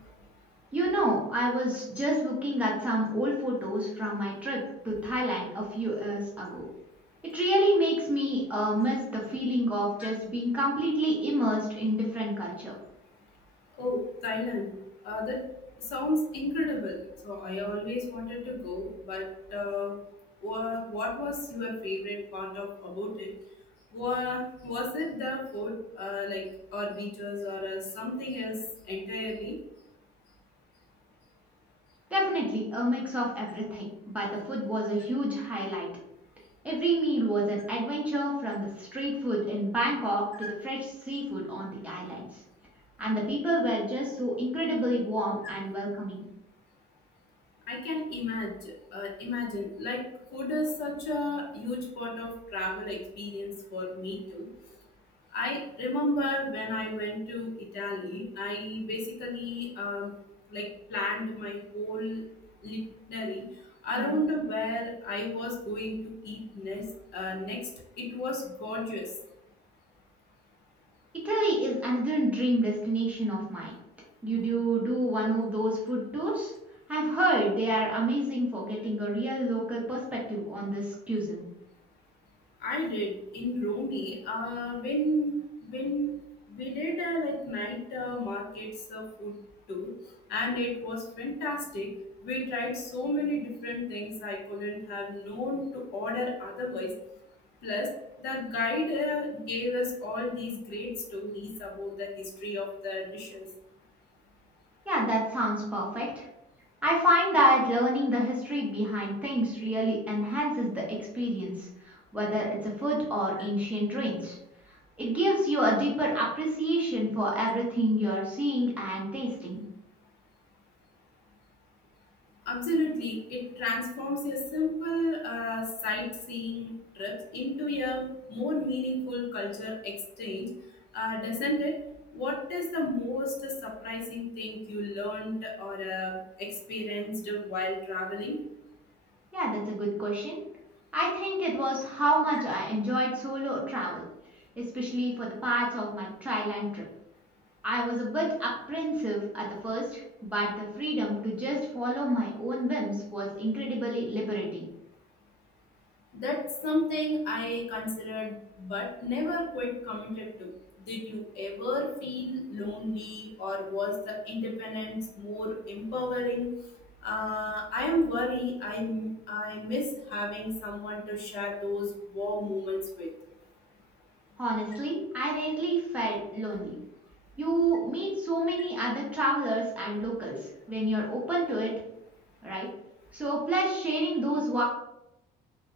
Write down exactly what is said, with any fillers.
You know, I was just looking at some old photos from my trip to Thailand a few years ago. It really makes me uh, miss the feeling of just being completely immersed in different culture. Oh, Thailand. Uh, that sounds incredible. So I always wanted to go, but uh, wha- what was your favorite part of about it? Wa- Was it the food, uh, like or beaches, or uh, something else entirely? Definitely a mix of everything, but the food was a huge highlight. Every meal was an adventure from the street food in Bangkok to the fresh seafood on the islands. And the people were just so incredibly warm and welcoming. I can imagine. Uh, imagine, like food is such a huge part of travel experience for me too. I remember when I went to Italy, I basically um, like planned my whole itinerary Mhm. around where I was going to eat next. Uh, next, it was gorgeous. Italy is another dream destination of mine. Did you do one of those food tours? I've heard they are amazing for getting a real local perspective on this cuisine. I did in Rome. Uh, when when we did a like night uh, markets uh, food tour, and it was fantastic. We tried so many different things I couldn't have known to order otherwise. Plus, the guide uh, gave us all these great stories about the history of the dishes. Yeah, that sounds perfect. I find that learning the history behind things really enhances the experience, whether it's a food or ancient ruins. It gives you a deeper appreciation for everything you're seeing and tasting. Absolutely, it transforms a simple uh, sightseeing trip into a more meaningful culture exchange, uh, doesn't it? What is the most surprising thing you learned or uh, experienced while traveling? Yeah, that's a good question. I think it was how much I enjoyed solo travel, especially for the parts of my Thailand trip. I was a bit apprehensive at the first, but the freedom to just follow my own whims was incredibly liberating. That's something I considered but never quite committed to. Did you ever feel lonely or was the independence more empowering? Uh, I am worried I, m- I miss having someone to share those war moments with. Honestly, I rarely felt lonely. You meet so many other travelers and locals when you're open to it, right? So, plus sharing those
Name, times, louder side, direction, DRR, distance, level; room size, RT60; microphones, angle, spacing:
voice 1, 0.7-6.6 7.3-12.7 32.1-35.9 36.6-42.3 43.0-46.2 64.0-64.2 71.2-73.7 74.2-76.5 76.9-81.4 104.9-106.3 106.8-114.4 115.0-119.6 139.3-140.4 140.9-144.0 144.6-146.8 147.6-154.7 174.4-176.7 177.4-180.4 180.7-181.7 182.4-182.7 183.1-184.6, right 1 dB, 10° right, -4 dB, 0.5 m, -29 dB
voice 2, 13.8-14.7 15.0-15.4 15.9-17.0 17.2-20.0 20.4-23.3 23.9-26.4 26.7-28.6 28.9-29.6 47.7-50.0 50.3-54.5 55.3-60.1 60.5-62.2 62.6-62.8 63.1-63.4 63.8-66.8 67.1-67.6 68.0-69.0 82.6-85.3 85.6-86.1 86.5-89.3 89.7-89.9 90.3-91.9 92.2-95.7 95.9-96.9 97.6-97.9 98.2-103.4 122.5-126.7 126.9-130.5 130.9-131.7 132.1-138.4 156.1-160.5 160.9-166.5 167.0-173.1, left 1 dB, 65° left, -1 dB, 0.7 m, -33 dB
2.6 x 2.0 x 2.4 m, 0.83 s
cardioid pair, 165°, 18 cm